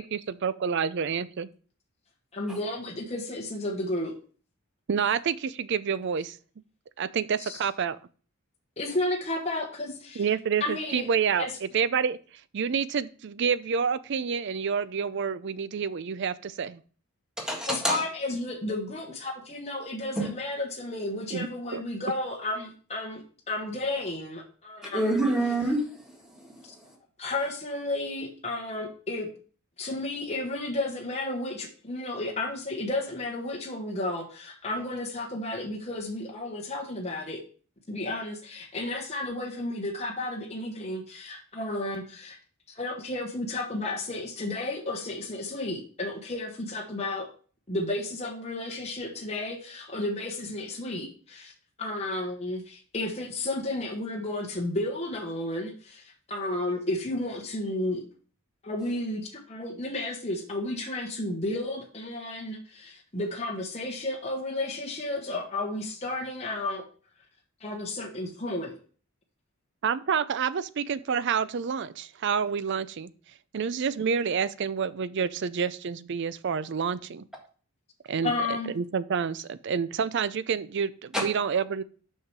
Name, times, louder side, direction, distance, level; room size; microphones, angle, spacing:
voice 1, 0.0-1.5 4.9-6.4 7.0-8.0 10.2-12.2 12.5-16.8 21.3-21.8 69.8-73.1 73.5-77.2 78.1-78.3 78.7-81.8, right 6 dB, 50° right, 0.4 m, -28 dB
voice 2, 2.3-4.1 7.4-7.6 8.8-10.3 10.6-11.1 11.3-11.5 17.7-25.3 27.2-29.3 29.8-37.4 37.9-42.4 42.8-47.3 47.7-58.0 58.6-66.8 67.6-68.8 78.2-78.7, left 2 dB, 30° left, 1.2 m, -32 dB
voice 3, 17.4-18.0 20.2-20.3 24.9-26.6 81.1-81.3, right 1 dB, 5° right, 1.6 m, -27 dB
6.5 x 5.6 x 4.6 m
head